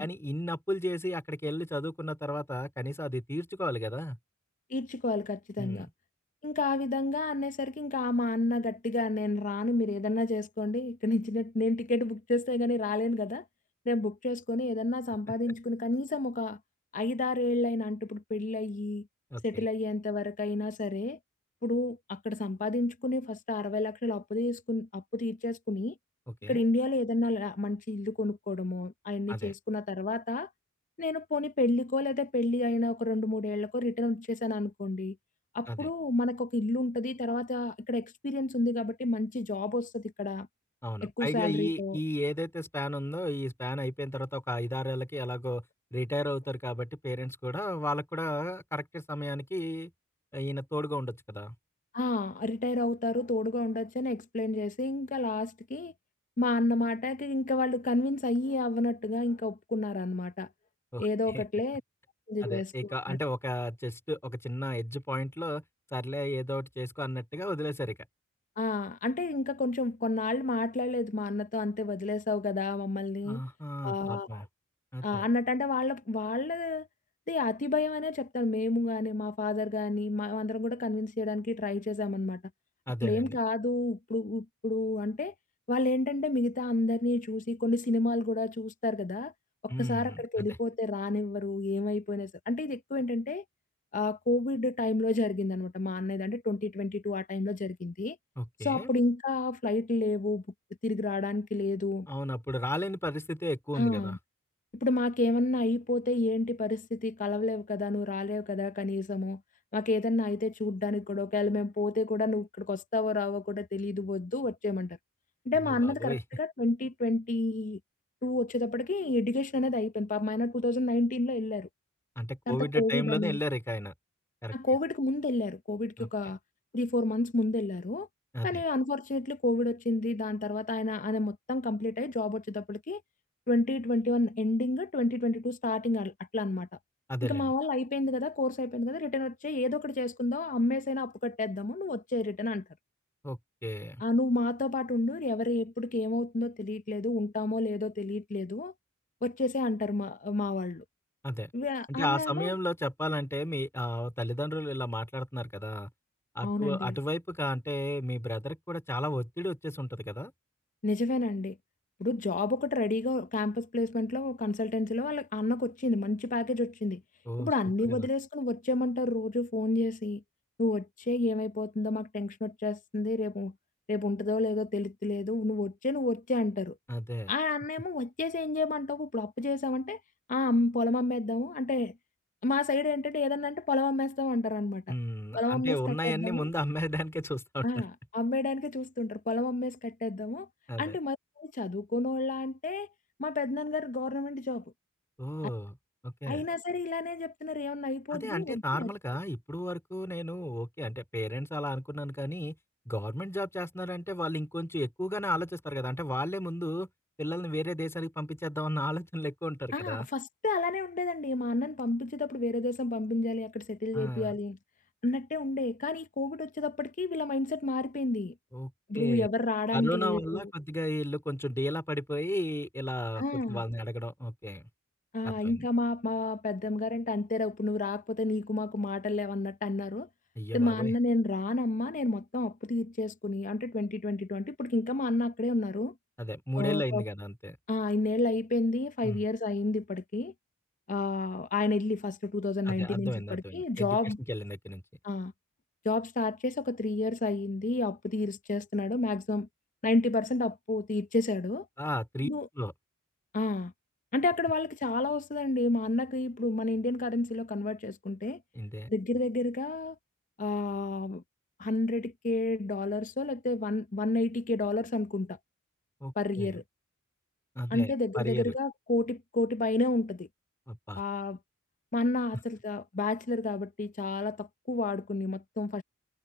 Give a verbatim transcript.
కానీ ఇన్నప్పులు చేసి అక్కడికెళ్లి చదువుకున్న తర్వాత కనీసం అది తీర్చుకోవాలి గదా! తీర్చుకోవాలి హ్మ్. ఖచ్చితంగా. ఇంకా ఆ విధంగా అనేసరికి ఇంకా మా అన్న గట్టిగా "నేను రాను మీరేదన్నా చేసుకోండి. ఇక్కడి నుంచి నే నేను టికెట్ బుక్ చేస్తే గాని రాలేను గదా! నేను బుక్ చేసుకొని ఏదన్నా సంపాదించుకొని కనీసం ఒక ఐదు, ఆరు ఏళ్లైనా అంటే ఇప్పుడు పెళ్లయ్యి, ఓకే. సెటిల్ అయ్యేంత వరకైనా సరే, ఇప్పుడు అక్కడ సంపాదించుకొని ఫస్ట్ అరవై లక్షలు అప్పు తీసుకుని అప్పు తీర్చేసుకొని, ఓకే. ఇక్కడ ఇండియాలో ఏదన్నా ల మంచి ఇల్లు కొనుక్కోవడమో అయన్నీ అదే. చేసుకున్న తర్వాత, నేను పోనీ పెళ్ళికో లేదా పెళ్లి అయిన ఒక రెండు, మూడు ఏళ్లకో రిటర్న్ వచ్చేసాననుకోండి. అదే. అప్పుడు మనకొక ఇల్లుంటది. తర్వాత ఇక్కడ ఎక్స్‌పీరియన్స్ ఉంది కాబట్టి మంచి జాబొస్తదిక్కడ. అవును. ఎక్కువ పైగా ఈ సాలరీతో. ఈ ఏదైతే స్పాన్ ఉందో, ఈ స్పాన్ అయిపోయిన తర్వాత ఒక ఐదు, ఆరు ఏళ్లకి ఎలాగో రిటైర్ అవుతారు కాబట్టి పేరెంట్స్ కూడా, వాళ్ళకి కూడా కరెక్ట్ సమయానికి ఈయన తోడుగా ఉండొచ్చు కదా! ఆ! రిటైర్ అవుతారు. తోడుగా ఉండొచ్చని ఎక్స్‌ప్లెయిన్ చేసి, ఇంకా లాస్ట్‌కి మా అన్న మాటకి ఇంకా వాళ్ళు కన్విన్స్ అయ్యి అవ్వనట్టుగా ఇంకా ఒప్పుకున్నారనమాట. ఏదో ఓకే. ఒకటిలే ఇది అదే. చేసుకో ఇక అంటే అన్నట్టు. ఒక జస్ట్ ఒక చిన్న ఎడ్జ్ పాయింట్‌లో సర్లే ఏదో ఒకటి చేసుకో అన్నట్టుగా వదిలేసారిక. ఆ! అంటే ఇంకా కొంచెం కొన్నాళ్ళు మాట్లాడలేదు మా అన్నతో. అంతే వదిలేసావు కదా మమ్మల్ని. ఆహా! ఆహ్, పాపం. ఆ! అదే. అన్నట్టు అంటే వాళ్ళ వాళ్ళది అతి భయం అనే చెప్తాను. మేము గాని, మా ఫాదర్ గాని, మేమందరం కూడా కన్విన్స్ చేయడానికి ట్రై చేశామనమాట. అట్లేం అదేలెండి. కాదు. ఇప్పుడు ఇప్పుడు అంటే వాళ్ళేంటంటే మిగతా అందరిని చూసి కొన్ని సినిమాలు గూడా చూస్తారు కదా! ఒక్కసారి హ్మ్. అదే. అక్కడికెళ్ళిపోతే రానివ్వరు. ఏమైపోయినా సరే అంటే ఇది ఎక్కువేంటంటే ఆహ్, కోవిడ్ టైమ్‌లో జరిగిందనమాట. మా అన్నయ్యది అంటే రెండు వేల ఇరవై రెండు ఆ టైమ్‌లో జరిగింది. So, okay. అప్పుడింకా ఫ్లైట్లు లేవు. బుక్ తిరిగి రాడానికి లేదు. అవును. అప్పుడు రాలేని పరిస్థితే ఆ! ఎక్కువుంది గదా! ఇప్పుడు మాకేమన్నా అయిపోతే ఏంటి పరిస్థితి? కలవలేవు కదా! నువ్వు రాలేవు కదా కనీసము. మాకేదన్నా అయితే చూడ్డానికి కూడా ఒకవేళ మేము పోతే కూడా నువ్వు ఇక్కడికొస్తావో రావో కూడా తెలీదు. వద్దు వచ్చేయమంటారు. అంటే మా అయ్య అన్నది బాబోయ్! కరెక్ట్‌గా రెండు వేల ఇరవై రెండు వచ్చేటప్పటికి ఎడ్యుకేషన్ అనేది అయిపోయింది. పాపం ఆయన రెండు వేల పంతొమ్మిదిలో ఎళ్లారు. అంటే తర్వాత కోవిడ్ కోవిడ్ టైమ్‌లోనే అని ఎళ్లారిక ఆయన. ఆ! కరెక్ట్‌గా. కోవిడ్‌కి ముందెళ్లారు. కోవిడ్‌కి ఒక ఓకే. మూడు, నాలుగు మంత్స్ ముందెళ్లారు. కానీ అదే. అన్‌ఫార్చునేట్‌లీ కోవిడొచ్చింది. దాని తర్వాత ఆయన, ఆయన మొత్తం కంప్లీట్ అయ్యి జాబొచ్చేటప్పటికి రెండు వేల ఇరవై ఒకటి ఎండింగ్, రెండు వేల ఇరవై రెండు స్టార్టింగ్ అల్ అట్లా అన్నమాట. ఇంక మా అదేలెండి. వాళ్ళు అయిపోయింది గదా! కోర్స్ అయిపోయింది గదా! రిటర్న్ వచ్చేయి. ఏదో ఒకటి చేసుకుందాం. అమ్మేసైనా అప్పు కట్టేద్దాము. నువ్వు వచ్చేయి రిటర్న్ అంటారు. ఓకే. ఆ! నువ్వు మాతో పాటు ఉండు. ఎవరు ఎప్పటికి ఏమవుతుందో తెలియట్లేదు. ఉంటామో లేదో తెలియట్లేదు. వచ్చేసేయి అంటారు మా మా వాళ్ళు. అదే. వ్య అంటే ఆ ఆమేమో సమయంలో చెప్పాలంటే మీ ఆహ్, తల్లిదండ్రులు ఇలా మాట్లాడుతున్నారు కదా! అటు అవునండి. అటువైపుగా అంటే మీ బ్రదర్‌కి కూడా చాలా ఒత్తిడి వచ్చేసుంటది కదా! నిజమేనండి. ఇప్పుడు జాబ్ ఒకటి రెడీగా క్యాంపస్ ప్లేస్‌మెంట్‌లో కన్సల్టెన్సీలో వాళ్ళ అన్నకొచ్చింది. మంచి ప్యాకేజొచ్చింది. ఓహ్! ఇప్పుడు అన్నీ సూపర్ కదా! వదిలేసుకొని వచ్చేయమంటారు రోజు ఫోను జేసి. "నువ్వొచ్చేయి ఏమైపోతుందో మాకు టెన్షనొచ్చేస్తుంది. రేపు రేపుంటదో లేదో తెలుత్తలేదు. నువ్వొచ్చేయి, నువ్వొచ్చేయి" అంటారు. అదే. ఆ అన్నేమో "వచ్చేసి ఏం జేయమంటావు? ఇప్పుడు అప్పు చేశామంటే" "ఆ! అమ్ పొలం అమ్మేద్దాము." అంటే మా సైడ్ ఏంటంటే ఏదన్నా అంటే పొలం అమ్మేస్తాం అంటారనమాట. హ్మ్. పొలం అంటే అమ్మేసి ఉన్నయన్నీ కట్టేద్దాము. ముందు అమ్మేయడానికే చూస్తా ఆ! ఉంటారు. అమ్మేయడానికే చూస్తుంటారు. పొలం అమ్మేసి కట్టేద్దాము. అదే. అంటే మరి చదువుకున్నోళ్ళా అంటే మా పెదనాన్న గారు గవర్నమెంట్ జాబ్. ఓహ్! ఓకే. అయినా సరే ఇలానే చెప్తున్నారు. ఏమన్నా అదే అయిపోద్ది అంటే వద్దు వచ్చి నార్మల్‌గా ఇప్పుడు వరకు నేను ఓకే. అంటే పేరెంట్స్ అలా అనుకున్నాను కానీ, గవర్నమెంట్ జాబ్ చేస్తున్నారంటే వాళ్ళు ఇంకొంచెం ఎక్కువగానే ఆలోచిస్తారు గదా! అంటే వాళ్ళే ముందు పిల్లల్ని వేరే దేశానికి పంపించేద్దాం అన్న ఆలోచనలు ఎక్కువుంటారు ఆ! కదా! ఫస్ట్ అలానే ఉండేదండి. మా అన్నని పంపించేటప్పుడు వేరే దేశం పంపించాలి. అక్కడ సెటిల్ ఆ! చేపియాలి అన్నట్టే ఉండే. కానీ ఈ కోవిడ్ వచ్చేటప్పటికి వీళ్ళ మైండ్‌సెట్ మారిపోయింది. ఓకే. ఇప్పుడు ఎవరు రాడానికి కరోనా వల్ల లేదు. కొద్దిగా ఈళ్ళు కొంచెం డీలా పడిపోయి ఇలా ఆ! కొద్దిగా వాళ్ళని అడగడం. ఓకే. ఆ! అర్థమైంది. ఇంకా మా మా పెద్దమ్మ గారంటే "అంతేరా ఇప్పుడు నువ్వు రాకపోతే నీకు మాకు మాటలు లేవన్నట్టు" అన్నారు. అయ్య మా బాబోయ్! అన్న "నేను రానమ్మా నేను మొత్తం అప్పు తీర్చేసుకొని" అంటే రెండు వేల ఇరవై రెండు అంటే ఇప్పటికి ఇంకా మా అన్న అక్కడే ఉన్నారు. అదే ఆహ్, మూడేళ్ళు ఒక అయింది గదా! అంతే. ఆ! ఇన్నేళ్ళు అయిపోయింది. ఐదు హ్మ్. ఇయర్స్ అయింది ఇప్పటికి. ఆహ్, ఆయనెళ్లి ఫస్ట్ అదే రెండు వేల పంతొమ్మిది నుంచి అర్థమైంది. ఇప్పటికి అర్థమైంది. జాబ్ ఎడ్యుకేషన్‌కెళ్ళిన దగ్గర నుంచి. ఆ! జాబ్ స్టార్ట్ చేసి ఒక మూడు ఇయర్స్ అయింది. అప్పు తీర్చేస్తున్నాడు. మాక్సిమం తొంభై శాతం అప్పు తీర్చేసాడు. ఆ! మూడు ఇప్పుడు ఇయర్స్‌లో. ఆ! అంటే అక్కడ వాళ్ళకి చాలా వస్తదండి. మా అన్నకి ఇప్పుడు మన ఇండియన్ కరెన్సీలో కన్వర్ట్ చేసుకుంటే ఇంతే. దగ్గర దగ్గరగా ఆహ్, వంద వేల డాలర్సో లేకపోతే వన్ నూట ఎనభై వేల డాలర్స్ అనుకుంటా పర్ ఓకే. ఇయర్. అదే. అంటే దగ్గర పర్ ఇయర్. దగ్గరగా కోటి కోటి పైనే ఉంటది. అబ్బా! ఆహ్, మా అన్న అసలు క బ్యాచిలర్ కాబట్టి చాలా తక్కువ వాడుకుని మొత్తం ఫస్ట్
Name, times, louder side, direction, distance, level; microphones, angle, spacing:
voice 1, 0.0-4.2 5.6-5.9 19.3-19.7 26.3-26.7 29.3-29.5 35.7-35.9 40.8-45.6 45.9-49.9 50.3-51.5 60.9-61.1 61.3-61.4 62.4-65.6 65.9-68.0 73.2-74.5 74.9-75.3 82.9-83.4 89.7-90.5 98.4-98.9 102.1-104.2 115.6-116.2 122.2-123.9 124.4-124.5 126.0-126.1 128.3-128.6 137.1-137.5 143.2-144.0 151.2-151.5 151.9-155.9 156.3-160.3 167.3-167.5 167.8-168.1 176.9-177.3 184.9-187.7 190.7-191.0 195.2-195.8 196.0-196.4 198.1-202.6 202.9-206.9 207.2-210.1 213.9-214.4 218.5-219.3 219.7-224.7 225.2-225.7 230.4-230.9 236.2-237.6 239.0-239.2 242.7-244.8 251.8-252.3 252.6-252.7 258.6-258.9 266.0-266.6 267.6-268.5 270.7-271.0, left 1 dB, 10° left, 3.8 m, -34 dB
voice 2, 4.7-5.9 6.4-13.4 13.9-16.6 16.9-19.1 19.4-21.2 21.6-25.9 26.5-30.5 31.0-35.2 35.5-40.5 41.0-42.0 51.9-55.9 56.4-60.5 61.0-61.8 62.3-62.7 63.1-63.2 68.6-73.4 73.8-74.4 75.0-76.9 77.3-82.4 83.0-85.3 85.7-89.3 89.6-93.4 93.9-98.2 98.6-100.4 100.8-102.1 103.7-104.2 104.8-109.4 109.7-115.0 115.5-117.8 118.2-121.7 122.5-123.4 124.5-126.4 126.7-128.1 128.4-133.0 133.5-136.7 137.2-142.6 144.0-148.7 149.2-150.8 151.5-152.5 156.4-157.0 160.8-161.6 162.0-167.0 167.4-170.2 170.6-173.5 173.9-176.8 177.3-180.0 180.3-181.9 182.4-184.8 185.3-186.5 187.6-190.5 190.8-192.9 193.2-194.6 196.3-198.9 209.7-214.6 215.0-218.3 218.9-220.5 223.2-223.6 225.1-230.1 230.5-235.9 236.6-237.0 237.7-240.3 240.9-244.2 245.0-245.3 245.8-249.5 249.8-251.7 252.2-252.5 253.3-253.7 254.1-258.4 258.9-260.0 260.4-261.2 261.6-265.4 266.2-266.6 267.7-270.3 271.0-271.4 271.9-275.8, left 2 dB, 35° left, 0.6 m, -30 dB
head